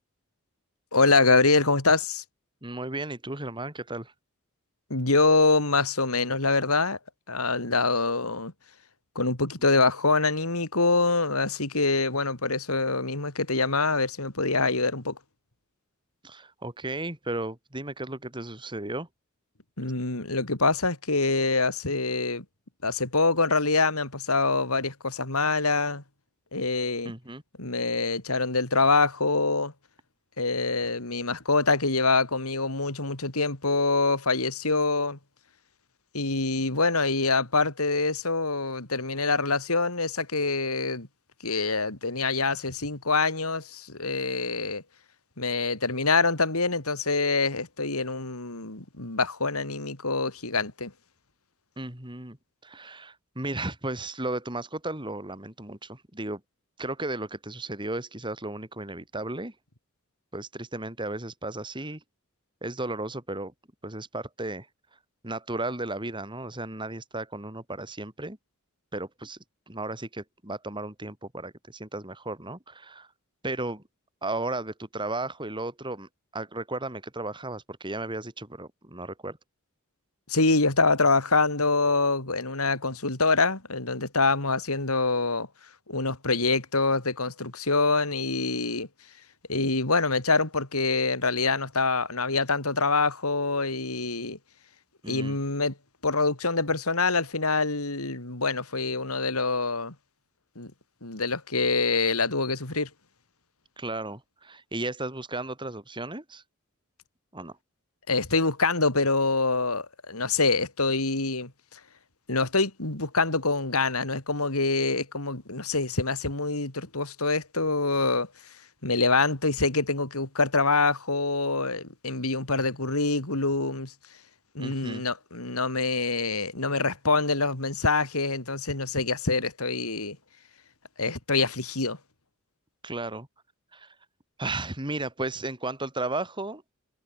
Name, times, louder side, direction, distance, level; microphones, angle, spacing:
voice 1, 0.9-2.2 4.9-7.0 7.3-8.5 9.2-15.2 19.8-22.4 22.8-26.0 26.5-27.1 27.6-29.7 30.4-35.2 36.1-41.1 41.4-44.8 45.4-50.9 80.3-85.5 85.9-88.9 89.5-94.4 95.1-95.7 96.0-99.9 100.6-100.7 101.0-102.9 108.1-111.8 112.3-118.3 118.8-123.9 124.5-130.2 131.0-132.0, left 3 dB, 90° left, 4.1 m, -25 dB
voice 2, 2.6-4.1 16.2-19.1 27.0-27.4 51.8-52.4 52.6-56.4 56.8-59.5 60.3-62.0 62.6-63.5 63.8-64.7 65.2-68.4 68.9-69.4 69.7-73.1 73.4-73.8 74.2-79.4 95.0-95.4 103.8-106.4 107.3-107.6 124.6-125.0 132.8-133.3 133.7-133.9 134.4-136.6, right 2 dB, 20° right, 4.9 m, -34 dB
head